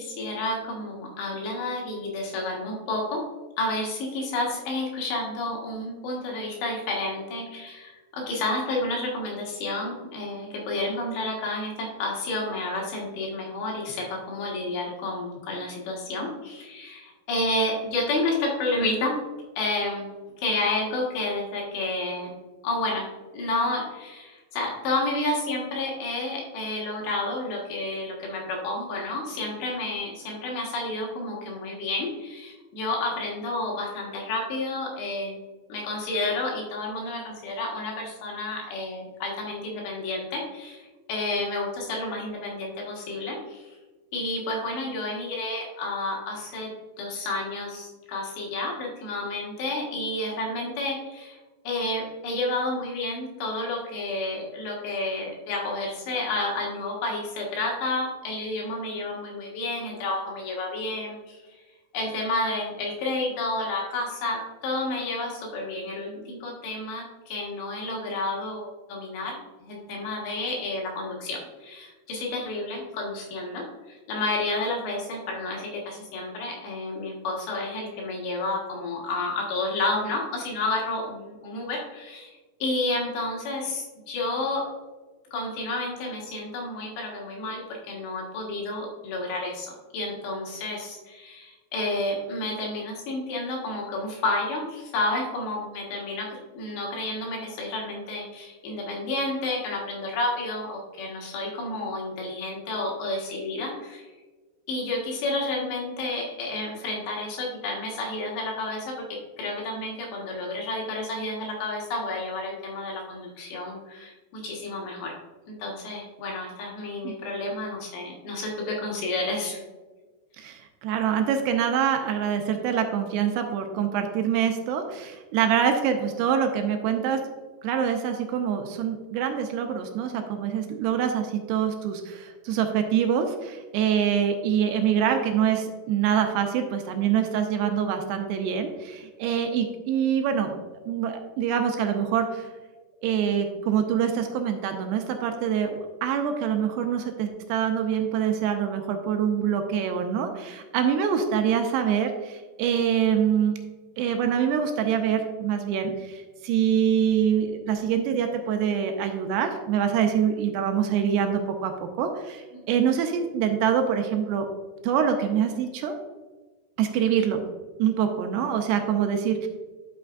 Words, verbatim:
Quisiera como hablar y desahogarme un poco, a ver si quizás eh, escuchando un punto de vista diferente o quizás hasta alguna recomendación eh, que pudiera encontrar acá en este espacio me haga sentir mejor y sepa cómo lidiar con, con la situación. Eh, yo tengo este problemita, em, que algo que desde que, o bueno, no, o sea, toda mi vida siempre he, eh, logrado lo que, lo que me propongo, ¿no? Siempre me, siempre me ha salido como que muy bien. Yo aprendo bastante rápido, eh, me considero, y todo el mundo me considera una persona eh, altamente independiente. Eh, me gusta ser lo más independiente posible. Y pues bueno, yo emigré ah, hace dos años casi ya aproximadamente y realmente eh, he llevado muy bien todo lo que, lo que de acogerse a- al nuevo país se trata. El idioma me lleva muy muy bien, el trabajo me lleva bien, el tema del crédito, la casa, todo me lleva súper bien. El único tema que no he logrado dominar es el tema de eh, la conducción. Yo soy terrible conduciendo. La mayoría de las veces, para no decir que casi siempre, eh, mi esposo es el que me lleva como a, a todos lados, ¿no? O si no, agarro un, un Uber. Y entonces yo continuamente me siento muy, pero que muy mal porque no he podido lograr eso. Y entonces eh, me termino sintiendo como que un fallo, ¿sabes? Como me termino cre- no creyéndome que soy realmente independiente, que no aprendo rápido o que no soy como inteligente o, o decidida. Y yo quisiera realmente eh, enfrentar eso, quitarme esas ideas de la cabeza, porque creo que también que cuando logre erradicar esas ideas de la cabeza voy a llevar el tema de la conducción muchísimo mejor. Entonces, bueno, este es mi, mi problema, no sé, no sé tú qué consideres. Claro, antes que nada, agradecerte la confianza por compartirme esto. La verdad es que, pues, todo lo que me cuentas, claro, es así como son grandes logros, ¿no? O sea, como dices, logras así todos tus tus objetivos, eh, y emigrar, que no es nada fácil, pues, también lo estás llevando bastante bien. Eh, y y bueno, bue digamos que a lo mejor eh, como tú lo estás comentando, ¿no? Esta parte de algo que a lo mejor no se te está dando bien puede ser a lo mejor por un bloqueo, ¿no? A mí me gustaría saber, em, eh, bueno, a mí me gustaría ver más bien si la siguiente idea te puede ayudar, me vas a decir y la vamos a ir guiando poco a poco. Eh, no sé si has intentado, por ejemplo, todo lo que me has dicho, escribirlo un poco, ¿no? O sea, como decir,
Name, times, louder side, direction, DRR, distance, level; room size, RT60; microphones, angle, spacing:
voice 1, 0.0-3.2 3.6-19.2 19.6-20.1 20.4-22.4 22.6-23.1 23.3-35.4 35.7-43.8 44.1-51.4 51.7-61.4 61.9-84.6 85.3-104.1 104.7-115.2 115.5-119.6 162.5-162.6, left 2 dB, 75° left, -2 dB, 3.6 m, -30 dB
voice 2, 120.4-127.2 127.6-140.6 140.9-142.5 143.0-153.6 154.0-164.5 164.8-165.9 166.8-167.4 167.8-169.5, right 8 dB, 80° right, 5 dB, 2.7 m, -25 dB
11.5 x 6.0 x 2.5 m, 1.3 s
omnidirectional pair, 5.1 m